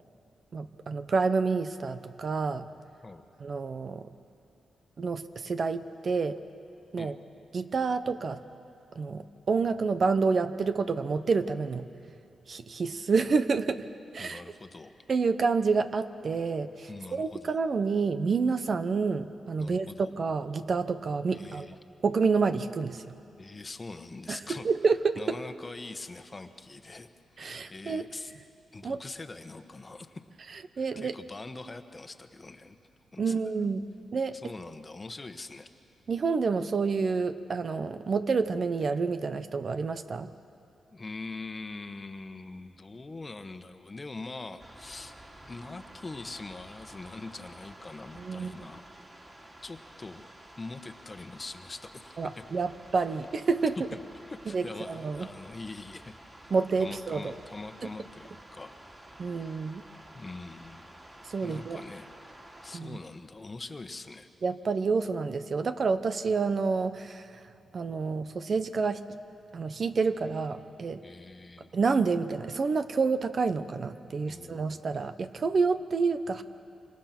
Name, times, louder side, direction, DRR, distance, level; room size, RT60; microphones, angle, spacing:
voice 1, 0.5-2.7 3.4-4.1 5.0-6.4 6.9-7.2 7.5-8.4 8.9-11.9 12.5-13.9 14.1-14.4 15.1-19.9 20.1-21.7 22.0-23.1 24.3-25.4 27.4-28.1 28.8-29.0 30.8-31.1 33.2-33.8 34.1-34.3 36.1-40.3 48.2-48.5 52.2-53.8 54.5-55.3 56.5-57.3 59.2-59.8 61.3-61.8 62.7-63.0 64.4-67.4 67.7-69.0 69.5-71.0 71.7-76.4, right 4 dB, 55° right, 10 dB, 0.9 m, -28 dB
voice 2, 14.2-14.9 16.9-17.6 19.6-20.1 21.3-21.7 23.4-24.7 25.2-28.3 28.7-30.2 30.7-32.8 33.1-33.3 34.3-35.7 40.9-45.1 45.5-48.9 49.6-50.3 50.6-52.4 54.3-58.8 59.2-59.6 60.1-60.8 61.4-62.1 62.6-64.3 71.0-71.8 74.3-74.8, left 3 dB, 30° left, 8 dB, 1.3 m, -43 dB
sound 1, 44.6-62.8, right 1 dB, 25° right, 3.8 m, -51 dB
26.5 x 26.0 x 6.1 m, 2.6 s
cardioid pair, 75°, 0 cm